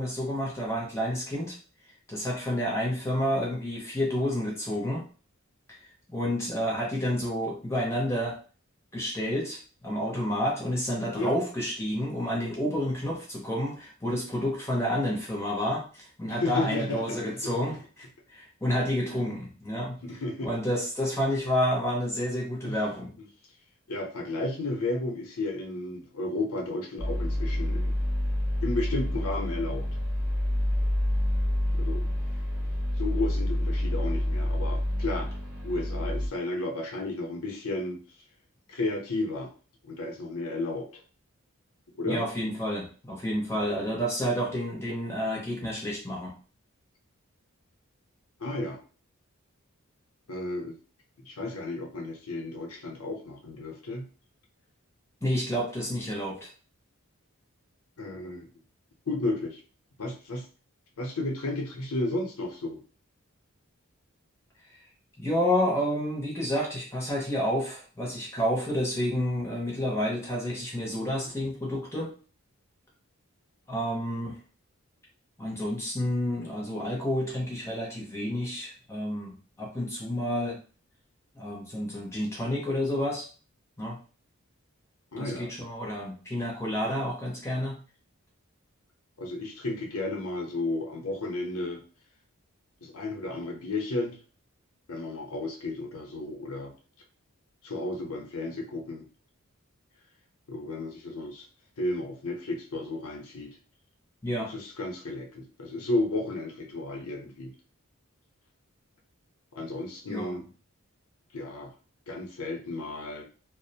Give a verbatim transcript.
das so gemacht, da war ein kleines Kind, das hat von der einen Firma irgendwie vier Dosen gezogen und äh, hat die dann so übereinander gestellt am Automat und ist dann da drauf gestiegen, um an den oberen Knopf zu kommen, wo das Produkt von der anderen Firma war, und hat da eine Dose gezogen und hat die getrunken. Ja? Und das, das fand ich war, war eine sehr, sehr gute Werbung. Ja, vergleichende Werbung ist hier in Europa, Deutschland auch inzwischen im bestimmten Rahmen erlaubt. Also, so groß sind die Unterschiede auch nicht mehr, aber klar, U S A ist da wahrscheinlich noch ein bisschen kreativer und da ist noch mehr erlaubt. Oder? Ja, auf jeden Fall, auf jeden Fall. Also darfst du halt auch den, den äh, Gegner schlecht machen. Ah ja. Äh, ich weiß gar nicht, ob man das hier in Deutschland auch machen dürfte. Nee, ich glaube, das ist nicht erlaubt. Äh, gut möglich. Was, was, was für Getränke trinkst du denn sonst noch so? Ja, ähm, wie gesagt, ich passe halt hier auf, was ich kaufe, deswegen äh, mittlerweile tatsächlich mehr Sodastream-Produkte. Ähm, ansonsten, also Alkohol trinke ich relativ wenig, ähm, ab und zu mal ähm, so, so ein Gin Tonic oder sowas. Ne? Das ah, geht ja. schon, oder Pina Colada auch ganz gerne. Also ich trinke gerne mal so am Wochenende das ein oder andere Bierchen, wenn man mal rausgeht oder so, oder zu Hause beim Fernsehen gucken, so, wenn man sich so einen Film auf Netflix oder so reinzieht. Ja. Das ist ganz relaxed. Das ist so Wochenendritual irgendwie. Ansonsten, ja, ja ganz selten mal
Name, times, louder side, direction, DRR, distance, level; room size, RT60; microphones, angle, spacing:
voice 1, 0.0-1.6 2.1-5.1 5.7-5.8 6.1-8.4 8.9-20.0 20.4-23.1 42.1-46.3 55.2-56.5 65.2-72.1 73.7-74.4 75.4-80.6 81.3-83.2 83.8-84.0 85.2-87.8 104.2-104.5 110.1-110.4, equal, 10° left, -3 dB, 0.6 m, -30 dB
voice 2, 16.3-17.2 17.4-17.6 19.1-19.2 20.0-20.5 22.6-22.8 23.9-27.9 28.6-29.8 31.8-32.0 33.0-35.3 35.6-38.0 38.7-39.5 39.8-40.9 41.9-42.2 48.4-48.8 50.3-50.8 51.2-54.1 58.0-58.5 59.1-59.6 60.0-60.5 61.0-62.8 85.1-85.5 89.2-91.8 92.8-94.2 94.9-96.7 97.6-99.1 100.5-101.4 101.8-103.6 104.5-107.5 109.5-110.4 111.3-111.7 112.1-113.2, left 2 dB, 80° left, 1 dB, 0.7 m, -33 dB
sound 1, 27.0-36.3, left 1 dB, 80° right, 0.7 m, -28 dB
2.4 x 2.0 x 2.7 m, 0.38 s
head